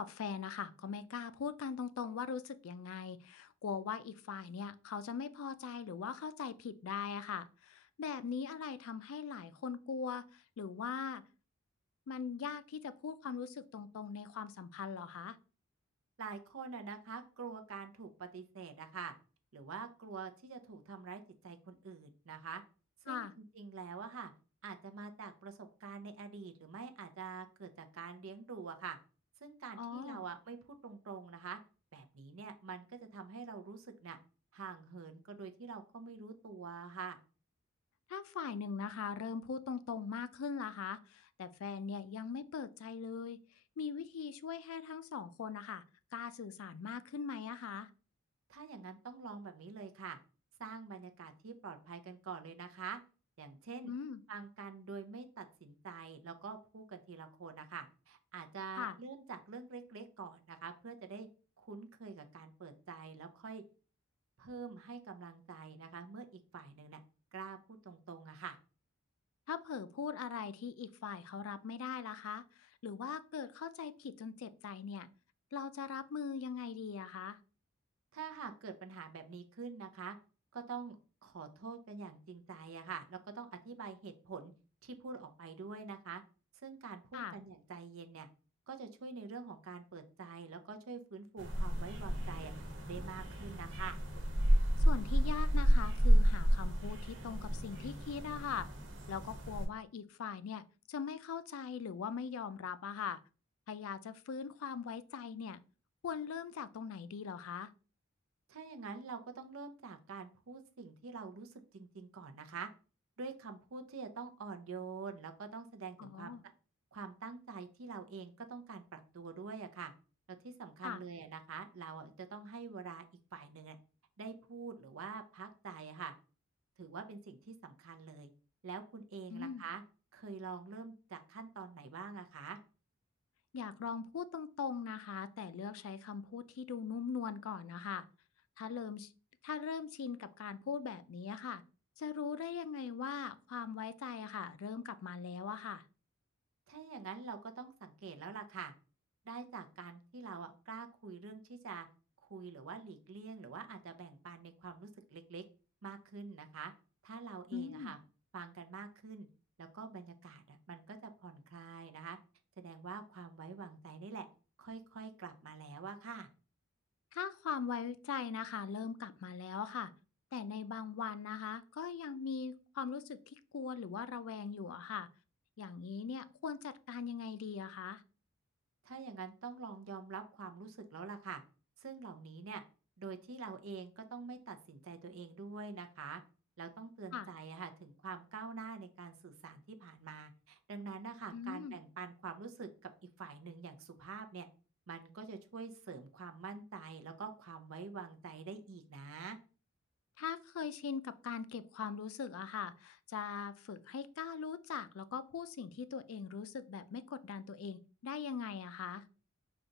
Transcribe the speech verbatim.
กับแฟนนะคะก็ไม่กล้าพูดกันตรงๆว่ารู้สึกยังไงกลัวว่าอีกฝ่ายเนี่ยเขาจะไม่พอใจหรือว่าเข้าใจผิดได้อะค่ะแบบนี้อะไรทำให้หลายคนกลัวหรือว่ามันยากที่จะพูดความรู้สึกตรงๆในความสัมพันธ์เหรอคะหลายคนอะนะคะกลัวการถูกปฏิเสธอะค่ะหรือว่ากลัวที่จะถูกทำร้ายจิตใจคนอื่นนะคะซึ่งค่ะจริงๆแล้วอะค่ะอาจจะมาจากประสบการณ์ในอดีตหรือไม่อาจจะเกิดจากการเลี้ยงดูอะค่ะซึ่งการอ๋อที่เราอะไม่พูดตรงๆนะคะแบบนี้เนี่ยมันก็จะทำให้เรารู้สึกน่ะห่างเหินก็โดยที่เราก็ไม่รู้ตัวค่ะ ถ้าฝ่ายหนึ่งนะคะเริ่มพูดตรงๆมากขึ้นล่ะคะแต่แฟนเนี่ยยังไม่เปิดใจเลยมีวิธีช่วยให้ทั้งสองคนนะคะกล้าสื่อสารมากขึ้นไหมอะคะถ้าอย่างนั้นต้องลองแบบนี้เลยค่ะ สร้างบรรยากาศที่ปลอดภัยกันก่อนเลยนะคะ อย่างเช่นอืมฟังกันโดยไม่ตัดสินใจแล้วก็พูดกันทีละคนนะคะอาจจะค่ะเริ่มจากเรื่องเล็กๆก่อนนะคะเพื่อจะได้คุ้นเคยกับการเปิดใจแล้วค่อยเพิ่มให้กำลังใจนะคะเมื่ออีกฝ่ายหนึ่งเนี่ยกล้าพูดตรงๆอะค่ะ ถ้าเผลอพูดอะไรที่อีกฝ่ายเขารับไม่ได้ล่ะคะหรือว่าเกิดเข้าใจผิดจนเจ็บใจเนี่ยเราจะรับมือยังไงดีอะคะถ้าหากเกิดปัญหาแบบนี้ขึ้นนะคะก็ต้องขอโทษกันอย่างจริงใจอะค่ะแล้วก็ต้องอธิบายเหตุผลที่พูดออกไปด้วยนะคะซึ่งการพูดค่ะกันอย่างใจเย็นเนี่ยก็จะช่วยในเรื่องของการเปิดใจแล้วก็ช่วยฟื้นฟูความไว้วางใจอะได้มากขึ้นนะคะ ส่วนที่ยากนะคะคือหาคำพูดที่ตรงกับสิ่งที่คิดอะค่ะแล้วก็กลัวว่าอีกฝ่ายเนี่ยจะไม่เข้าใจหรือว่าไม่ยอมรับอะค่ะถ้าอยากจะฟื้นความไว้ใจเนี่ยควรเริ่มจากตรงไหนดีเหรอคะถ้าอย่างนั้นเราก็ต้องเริ่มจากการพูดสิ่งที่เรารู้สึกจริงๆก่อนนะคะด้วยคำพูดที่จะต้องอ่อนโยนแล้วก็ต้องแสดงอ๋อถึงความตความตั้งใจที่เราเองก็ต้องการปรับตัวด้วยอะค่ะแล้วที่สำคัญค่ะเลยอะนะคะเราอะจะต้องให้เวลาอีกฝ่ายหนึ่งอะได้พูดหรือว่าพักใจอะค่ะถือว่าเป็นสิ่งที่สำคัญเลยแล้วคุณเองอืมล่ะคะเคยลองเริ่มจากขั้นตอนไหนบ้างอะคะ อยากลองพูดตรงๆนะคะแต่เลือกใช้คำพูดที่ดูนุ่มนวลก่อนนะคะถ้าเริ่มถ้าเริ่มชินกับการพูดแบบนี้อะค่ะจะรู้ได้ยังไงว่าความไว้ใจอะค่ะเริ่มกลับมาแล้วอะค่ะถ้าอย่างนั้นเราก็ต้องสังเกตแล้วล่ะค่ะได้จากการที่เราอะกล้าคุยเรื่องที่จะคุยหรือว่าหลีกเลี่ยงหรือว่าอาจจะแบ่งปันในความรู้สึกเล็กๆมากขึ้นนะคะถ้าเราเออืม งอะค่ะฟังกันมากขึ้นแล้วก็บรรยากาศอะมันก็จะผ่อนคลายนะคะแสดงว่าความไว้วางใจนี่แหละค่อยๆกลับมาแล้วอะค่ะ ถ้าความไว้ใจนะคะเริ่มกลับมาแล้วค่ะแต่ในบางวันนะคะก็ยังมีความรู้สึกที่กลัวหรือว่าระแวงอยู่อะค่ะอย่างนี้เนี่ยควรจัดการยังไงดีอะคะถ้าอย่างนั้นต้องลองยอมรับความรู้สึกแล้วล่ะค่ะซึ่งเหล่านี้เนี่ยโดยที่เราเองก็ต้องไม่ตัดสินใจตัวเองด้วยนะคะแล้วต้องเตือนค่ะใจอะค่ะถึงความก้าวหน้าในการสื่อสารที่ผ่านมาดังนั้นนะคะอืการมแบ่งปันความรู้สึกกับอีกฝ่ายหนึ่งอย่างสุภาพเนี่ยมันก็จะช่วยเสริมความมั่นใจแล้วก็ความไว้วางใจได้อีกนะ ถ้าเคยชินกับการเก็บความรู้สึกอะค่ะจะฝึกให้กล้ารู้จักแล้วก็พูดสิ่งที่ตัวเองรู้สึกแบบไม่กดดันตัวเองได้ยังไงอะคะ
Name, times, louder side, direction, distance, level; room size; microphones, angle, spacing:
voice 1, 0.0-10.2 10.6-11.2 12.1-15.4 23.1-23.3 29.8-30.2 38.1-43.4 43.8-45.8 46.1-47.9 53.8-54.2 58.8-59.0 69.5-75.1 75.5-77.4 87.1-87.4 94.9-98.7 99.1-103.2 103.7-105.6 106.0-107.7 116.0-116.4 120.8-121.0 129.3-129.6 133.5-138.1 138.6-139.1 139.4-141.6 142.0-145.8 157.5-157.9 167.1-169.9 170.3-173.2 173.5-175.1 175.6-178.0 187.1-187.3 191.3-191.8 200.2-209.0, left 6 dB, 80° left, 0.4 m, -41 dB
voice 2, 16.2-19.1 19.5-22.6 23.1-24.3 24.6-29.0 29.4-31.6 31.9-34.2 34.5-37.2 48.5-50.2 50.6-53.0 53.4-53.9 54.3-61.3 61.6-63.6 64.4-66.3 66.5-67.0 67.3-67.6 67.8-68.6 78.1-80.2 80.5-81.0 81.2-84.5 84.8-86.2 86.6-88.3 88.7-92.5 92.9-94.0 108.5-112.7 113.2-116.4 116.9-119.9 120.4-123.1 123.3-123.8 124.2-126.1 126.8-128.3 128.6-129.8 130.1-132.6 146.7-148.7 149.2-151.9 152.3-155.4 155.8-156.7 157.0-158.0 158.3-159.3 159.6-162.2 162.6-164.3 164.6-166.3 178.8-181.4 181.8-182.6 183.0-186.2 186.6-192.7 193.2-194.5 194.9-199.4, right 5 dB, 80° right, 0.6 m, -46 dB
sound 1, 91.4-99.7, equal, 65° right, 1.1 m, -31 dB
5.1 x 2.3 x 3.9 m
head